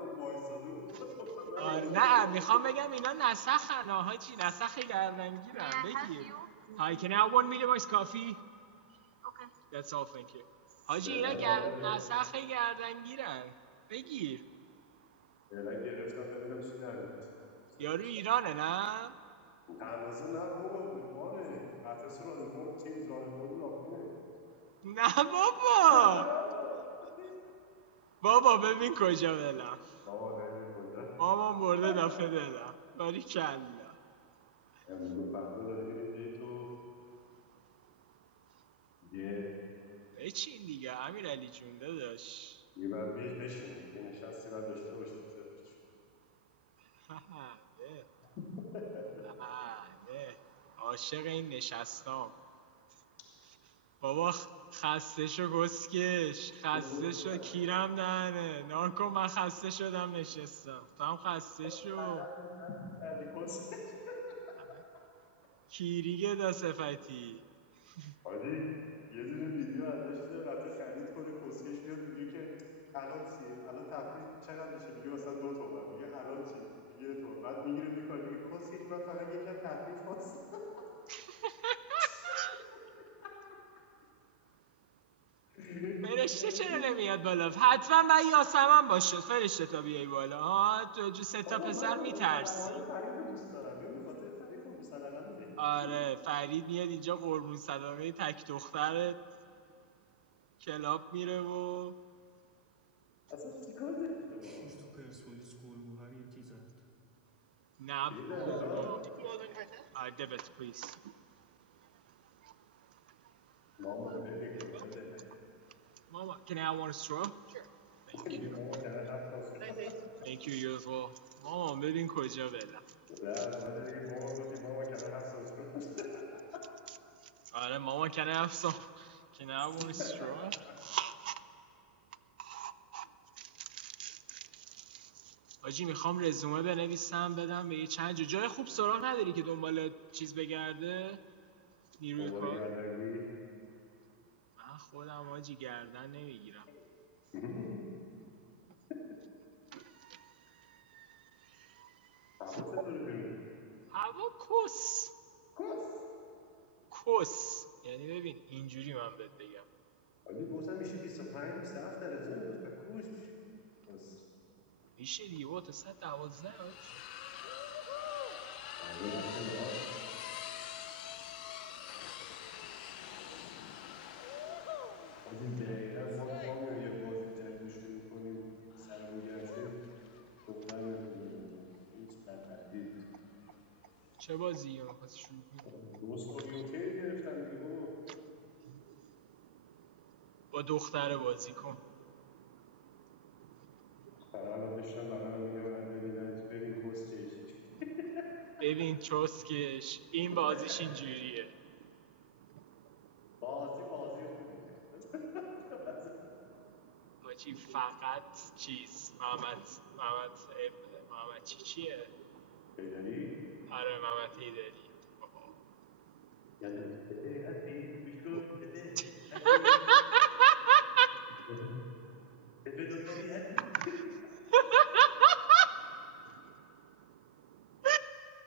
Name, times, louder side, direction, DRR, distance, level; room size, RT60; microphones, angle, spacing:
voice 1, 0.0-2.4 11.0-11.8 15.5-17.1 17.8-17.9 19.7-24.1 25.9-26.9 27.2-27.5 30.0-31.1 31.8-32.1 34.8-36.7 39.1-39.5 42.7-45.7 48.4-48.5 48.7-49.2 56.7-57.0 57.3-57.4 62.0-64.4 64.7-64.8 68.2-68.7 69.1-72.5 72.9-80.8 82.7-83.4 85.5-86.0 86.3-86.9 91.5-95.5 95.8-95.9 103.3-104.6 108.1-108.9 113.8-115.2 118.2-119.9 123.1-126.6 129.8-130.7 142.2-143.2 146.7-146.8 147.3-147.9 148.9-149.0 152.4-153.3 155.6-155.8 160.3-163.3 163.9-164.2 168.8-169.8 175.2-178.4 178.8-179.7 180.5-181.7 181.9-182.9 185.6-187.9 194.3-197.4 197.8-198.3 203.4-204.7 204.9-206.1 209.2-209.3 212.8-213.3 216.6-219.0 219.3-219.7 221.5-221.7 222.6-223.6 223.9-224.0, left 3 dB, 50° left, -1 dB, 2.9 m, -41 dB
voice 2, 1.6-8.4 9.2-10.4 10.9-13.5 13.9-14.4 17.8-19.1 24.8-26.3 28.2-29.8 31.2-33.9 40.2-42.6 47.1-48.0 49.4-50.3 50.8-52.3 54.0-54.5 54.7-62.2 65.7-67.4 68.0-68.1 81.1-82.6 86.0-92.5 95.6-99.1 100.7-101.9 107.8-108.1 108.4-109.0 109.2-111.0 116.1-117.7 118.4-118.5 119.6-119.9 120.3-121.1 121.4-122.8 127.5-129.1 129.4-131.3 132.4-133.1 133.4-134.4 135.6-141.2 142.0-142.6 144.6-146.6 149.7-149.8 151.0-151.1 151.8-151.9 152.5-152.6 153.9-155.1 156.9-159.6 165.0-166.7 184.3-185.6 188.6-188.7 190.5-191.8 198.6-201.5 207.2-212.1 213.7-214.7 215.3-215.5 218.3-218.4 219.0-221.1 223.6-223.9 224.5-225.7 227.8-228.0, right 12 dB, 80° right, 17 dB, 0.4 m, -32 dB
voice 3, 104.4-106.7, right 2 dB, 10° right, 2 dB, 1.6 m, -51 dB
sound 1, 165.2-165.3 165.6-184.4, left 11 dB, 65° left, 0.7 m, -46 dB
16.0 x 7.7 x 7.3 m, 2.4 s
supercardioid pair, 130°, 5 cm